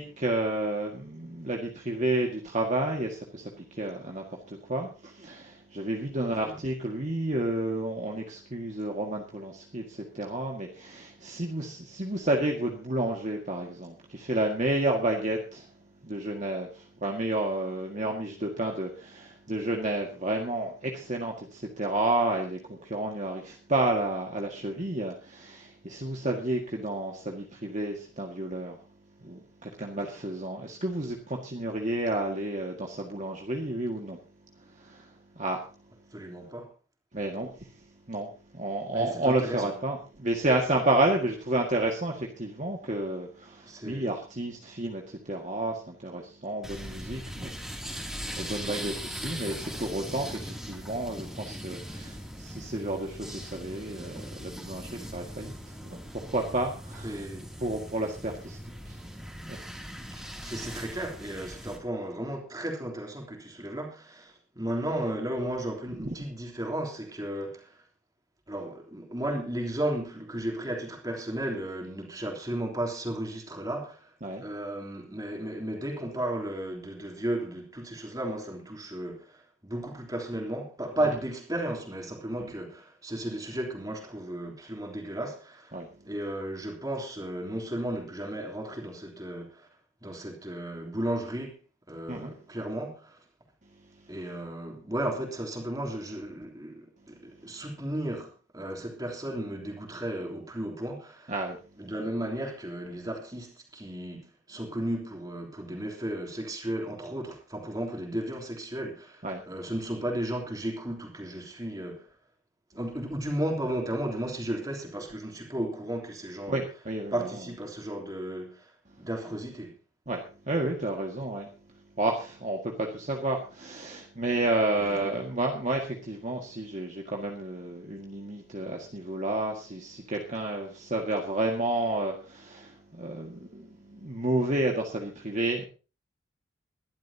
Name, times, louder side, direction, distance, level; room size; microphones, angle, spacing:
voice 1, 0.0-15.7 16.0-28.8 29.2-34.2 34.7-35.6 37.1-37.7 38.1-47.6 47.9-57.3 57.6-58.6 58.9-59.0 59.5-59.6 66.0-66.1 74.2-74.4 82.4-82.5 85.7-85.9 92.1-92.3 101.3-101.6 109.2-109.4 116.5-117.4 120.1-120.2 120.5-121.5 122.0-135.6, right 1 dB, 40° right, 1.9 m, -31 dB
voice 2, 36.1-36.7 38.9-39.7 43.6-44.1 57.0-57.5 60.1-67.7 68.5-74.1 74.4-85.7 86.0-89.7 90.0-91.6 91.9-93.2 94.1-101.3 101.8-112.1 112.7-116.7 117.1-118.7 119.0-119.8 124.7-125.2, right 1 dB, 20° right, 3.3 m, -34 dB
sound 1, 46.6-61.8, equal, ahead, 2.8 m, -40 dB
22.5 x 12.0 x 2.9 m
head